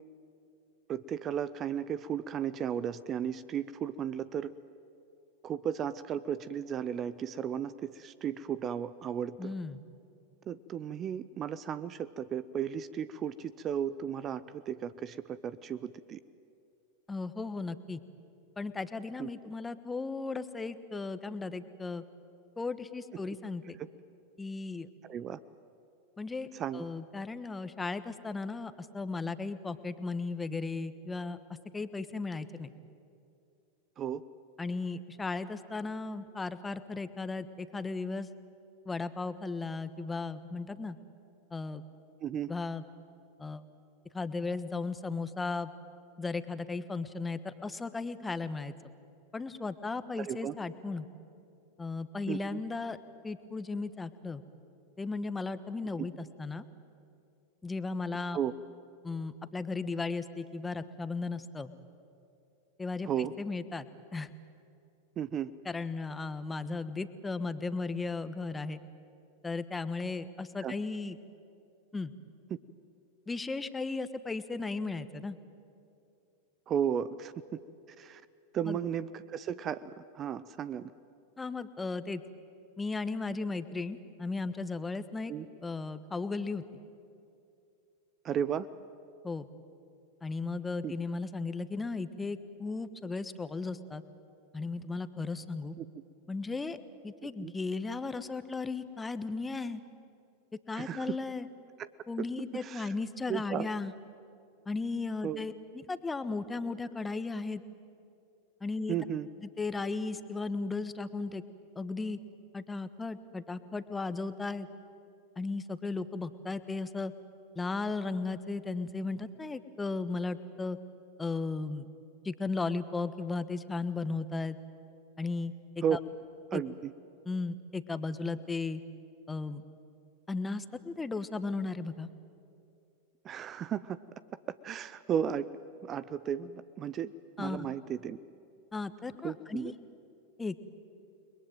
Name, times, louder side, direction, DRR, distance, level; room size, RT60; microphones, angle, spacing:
voice 1, 0.9-4.5 5.4-9.5 10.5-16.2 19.2-19.3 25.0-25.4 26.5-26.9 34.0-34.2 42.2-42.5 50.2-50.5 52.3-52.6 56.0-56.1 58.3-58.5 63.0-63.3 65.2-65.5 70.6-70.7 76.7-77.6 78.0-78.2 78.5-80.9 85.3-85.5 88.2-88.7 90.8-90.9 95.8-95.9 97.4-97.5 100.7-101.2 101.8-101.9 102.5-102.9 103.3-103.7 105.2-105.4 108.9-109.3 125.8-126.0 126.5-126.9 133.2-134.0 134.6-135.5 135.8-137.1 137.4-138.2 139.2-139.7, right 9 dB, 35° right, 16 dB, 0.6 m, -34 dB
voice 2, 9.4-9.8 17.1-18.0 18.6-22.0 22.6-23.8 24.4-24.9 26.2-26.5 26.7-31.4 31.7-32.7 34.6-38.3 38.8-41.0 41.5-41.8 42.5-42.8 43.4-43.6 44.1-45.7 46.2-48.7 49.3-51.1 51.8-53.0 53.2-54.4 55.0-56.6 57.6-58.4 59.0-61.7 62.8-63.9 64.1-64.3 65.6-68.8 69.4-71.2 71.9-72.1 73.3-75.4 78.6-78.8 81.4-82.2 82.8-85.3 85.6-86.6 89.2-89.5 90.2-94.0 94.5-95.8 96.3-96.8 97.0-99.8 100.7-101.5 102.1-103.9 104.7-107.6 108.6-109.0 109.4-111.4 111.7-112.2 112.5-114.7 115.4-117.1 117.5-120.8 121.2-121.9 122.2-124.6 125.2-125.5 125.9-126.0 126.5-126.6 127.2-128.8 129.3-129.6 130.3-132.1 137.4-137.7 138.7-139.7 140.4-140.6, left 3 dB, 15° left, 11 dB, 1.3 m, -36 dB
29.5 x 21.5 x 9.2 m, 2.6 s
figure-of-eight pair, 90°, 0 cm